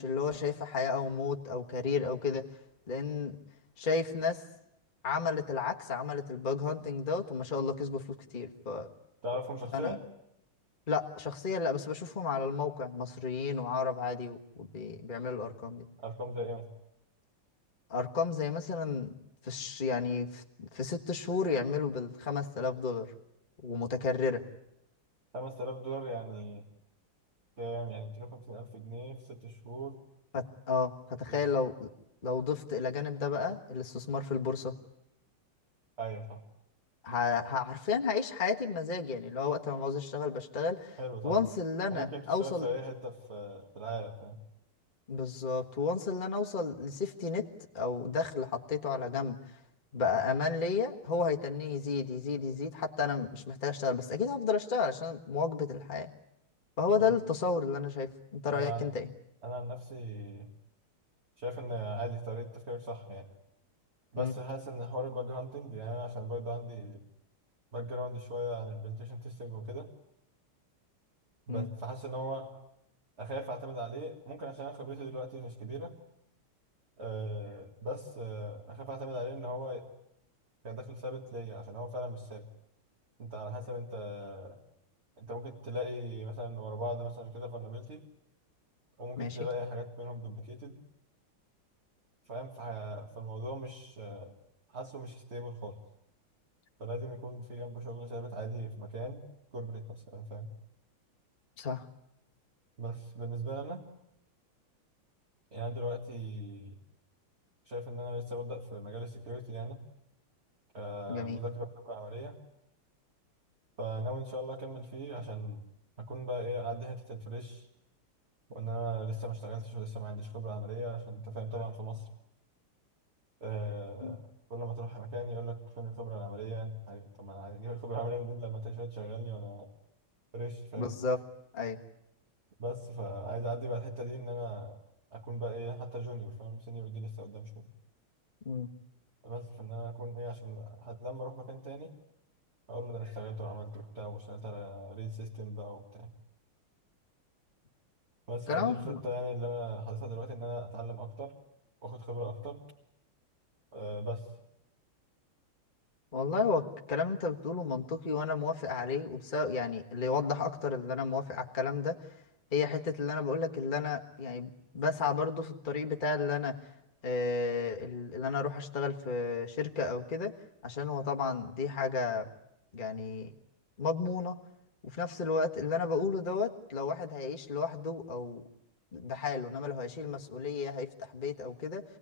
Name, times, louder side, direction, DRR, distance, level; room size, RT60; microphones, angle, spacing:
voice 1, 0.0-2.4 2.9-3.3 3.8-4.4 5.0-8.1 8.3-8.9 9.7-9.9 10.9-15.8 17.9-19.1 19.4-23.1 23.6-24.4 30.3-31.9 32.2-34.7 37.0-42.7 45.1-47.5 47.7-49.4 49.9-56.1 56.8-59.1 64.2-64.3 71.5-71.7 89.2-89.5 101.6-101.8 111.1-111.4 124.0-124.2 130.8-131.2 131.5-131.8 138.4-138.7 148.5-149.0 156.1-162.0 162.5-166.6 167.0-170.3 170.6-172.3 172.7-173.3 173.8-174.4 174.8-178.4 178.9-181.8, left 5 dB, 25° left, 1 dB, 1.5 m, -32 dB
voice 2, 9.2-10.1 16.0-16.7 25.3-26.6 27.6-30.0 31.3-31.4 36.0-36.4 41.0-41.4 41.9-44.4 57.0-57.1 58.5-58.9 59.4-60.5 61.4-63.3 64.1-67.0 67.7-69.9 71.5-72.6 73.2-76.0 77.0-79.9 80.6-82.5 83.2-84.6 85.2-88.0 89.0-90.8 92.3-94.3 94.7-95.8 96.8-99.3 99.5-100.5 102.8-103.9 105.5-106.8 107.7-109.8 110.7-112.4 113.8-115.6 116.0-117.7 118.5-122.1 123.4-124.2 124.5-129.7 130.3-130.9 132.6-134.8 135.1-137.7 139.2-141.9 142.7-146.1 148.3-151.3 151.8-152.6 153.7-154.3, right 1 dB, 30° right, -1 dB, 2.3 m, -39 dB
26.5 x 18.5 x 9.7 m, 0.82 s
omnidirectional pair, 2.3 m